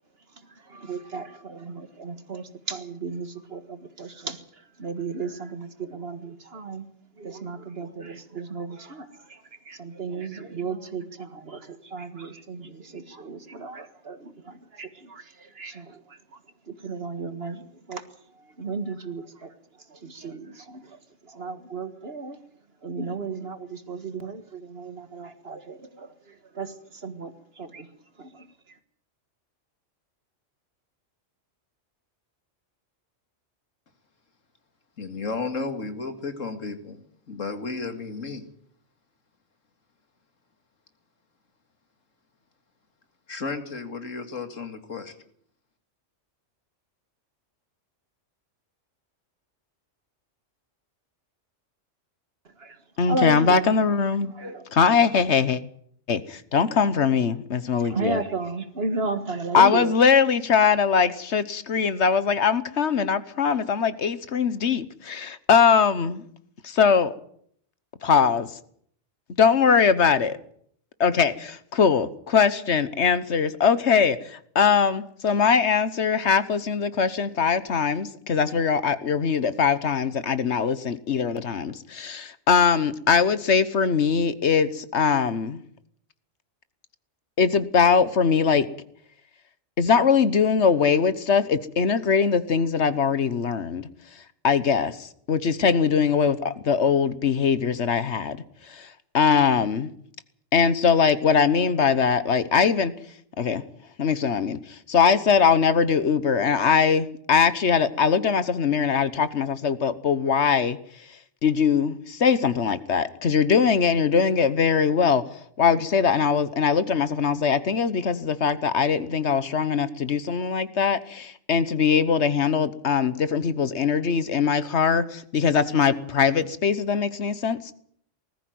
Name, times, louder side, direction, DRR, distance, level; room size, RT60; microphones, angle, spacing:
voice 1, 0.4-6.9 7.2-16.4 16.7-18.0 18.3-19.5 19.9-22.4 22.8-27.9 28.2-28.8 52.6-52.8 53.1-53.7 54.3-54.7 57.7-59.9, right 3 dB, 50° right, 10 dB, 1.8 m, -34 dB
voice 2, 35.0-37.0 37.3-38.4 43.3-45.1, left 4 dB, 85° left, 8 dB, 2.5 m, -33 dB
voice 3, 53.0-54.3 54.7-55.6 56.1-58.2 59.5-66.2 66.6-67.1 68.0-68.5 69.4-70.4 71.0-85.6 87.4-88.7 89.8-93.9 94.4-98.4 98.7-98.9 99.1-99.9 100.5-102.9 103.4-103.6 104.0-110.8 111.4-115.2 115.6-127.6, left 6 dB, 60° left, 14 dB, 1.4 m, -21 dB
20.0 x 14.0 x 9.3 m, 0.65 s
omnidirectional pair, 1.3 m